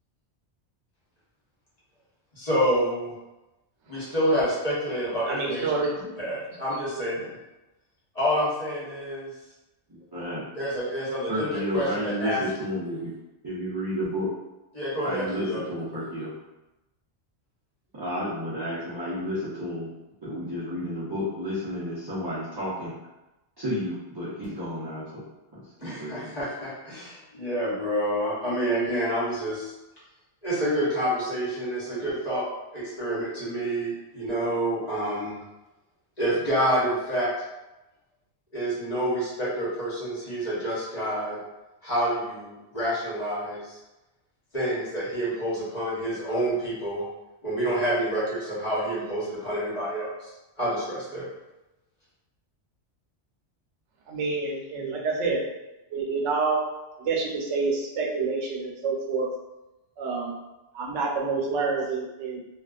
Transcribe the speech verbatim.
So we still got to speculate about I mean, information. Yeah, I'm just saying. All I'm saying is Man. there's a there's a legitimate question to ask. If you read a book, yeah, go ahead. Listen to him per year. Uh, I just wanted to ask him how you listen to him. But we just reading a book, listening is somebody talking to you, but he's gone now, so I'm just yeah, bro. I mean, again, I was just. It's a good conversation. It's a good thought experiment to me. You know, um, if God, in fact, is no respecter of persons, he's a just God, how do you rationalize things that he imposed upon his own people when we don't have any records of how he imposed it upon anybody else? I'll just rest there. I mean, and, and like I said, it, it all, I guess you could say it's speculation and so forth. Um, I'm not the most learned in, in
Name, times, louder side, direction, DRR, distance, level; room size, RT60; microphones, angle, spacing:
voice 1, 2.4-3.1 3.9-5.6 6.2-7.4 8.1-9.3 10.5-12.4 14.7-15.6 25.8-29.7 30.4-32.5 32.7-35.4 36.2-37.3 38.5-41.4 41.8-43.8 44.5-47.1 47.4-50.3 50.6-51.2, equal, 40° left, -9 dB, 1.0 m, -28 dB
voice 2, 5.3-6.1 54.1-55.4 55.9-56.6 57.0-59.3 60.0-60.4 60.7-62.4, right 4 dB, 85° right, -2 dB, 0.9 m, -28 dB
voice 3, 9.9-10.4 11.3-13.1 13.4-14.3 15.0-16.3 18.0-19.9 20.2-22.9 23.6-25.2 25.5-26.3, equal, 35° right, -11 dB, 0.4 m, -31 dB
2.4 x 2.2 x 2.3 m, 1.0 s
omnidirectional pair, 1.2 m